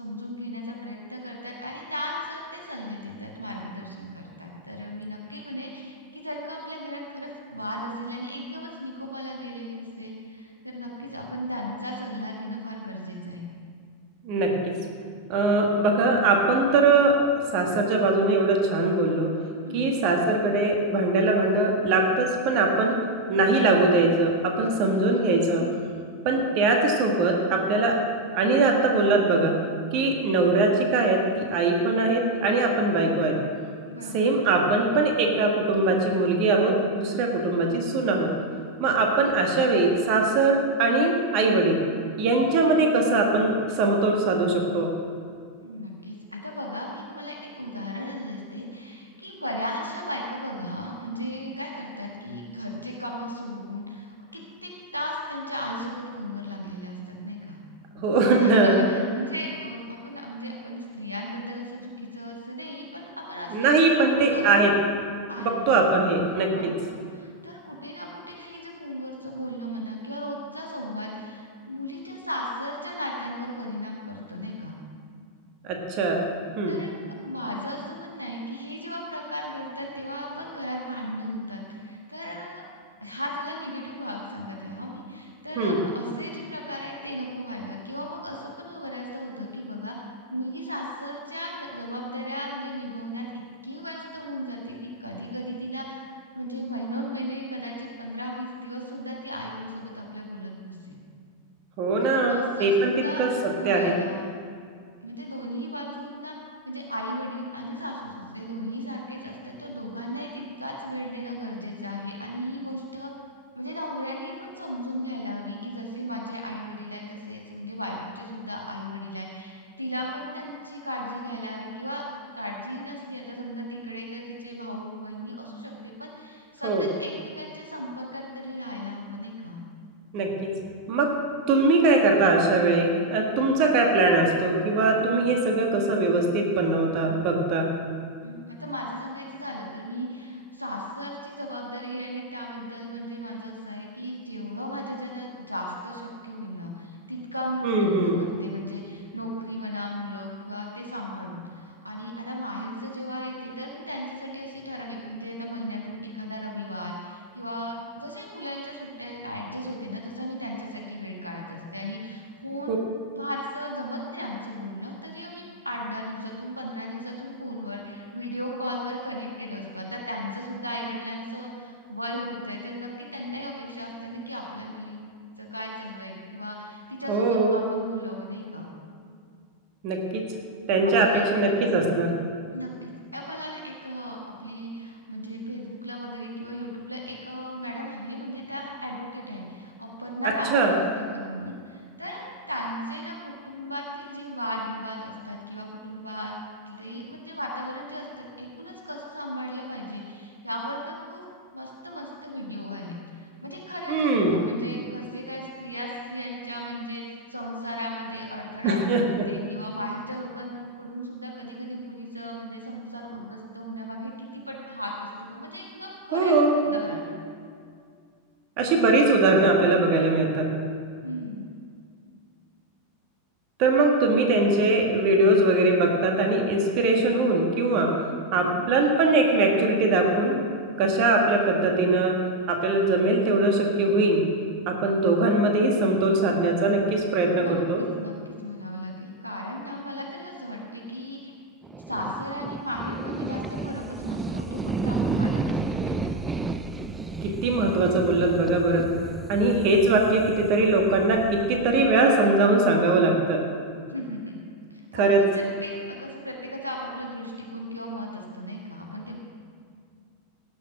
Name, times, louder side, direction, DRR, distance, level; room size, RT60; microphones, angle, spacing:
voice 1, 0.0-13.4 19.6-20.0 24.6-25.3 33.8-34.4 45.6-57.6 58.4-64.4 65.3-65.9 66.5-74.7 76.7-82.6 83.0-89.9 90.3-96.0 96.3-100.9 102.1-104.3 105.0-106.3 106.6-113.1 113.5-122.0 122.3-129.6 138.2-175.0 175.4-178.7 180.8-181.2 182.5-196.4 196.7-201.2 201.5-217.0 221.0-221.5 228.3-228.7 237.3-241.3 241.9-246.2 253.9-254.4 254.7-255.7 256.0-259.2, equal, 90° right, -1 dB, 1.6 m, -36 dB
voice 2, 14.2-14.8 15.3-17.2 17.5-19.3 19.7-23.0 23.3-25.7 26.2-27.9 28.3-29.6 29.9-33.4 34.1-38.3 38.8-41.8 42.2-44.9 58.0-58.8 63.5-64.7 65.4-66.7 75.6-76.2 76.6-76.8 85.6-85.8 101.8-103.3 103.6-103.9 126.6-126.9 130.1-130.5 130.9-131.1 131.5-137.8 147.6-148.2 162.7-162.8 177.1-177.6 179.8-180.2 180.7-182.1 190.5-190.7 203.9-204.4 208.6-209.3 216.1-216.6 218.6-220.5 223.6-227.9 228.3-230.4 230.8-232.2 232.5-234.3 234.7-237.8 247.2-248.9 249.3-253.4 254.9-255.2, right 2 dB, 45° right, 2 dB, 1.9 m, -21 dB
sound 1, 241.6-252.0, right 3 dB, 15° right, 0.5 m, -32 dB
17.0 x 6.8 x 6.2 m, 2.2 s
figure-of-eight pair, 90°, 0 cm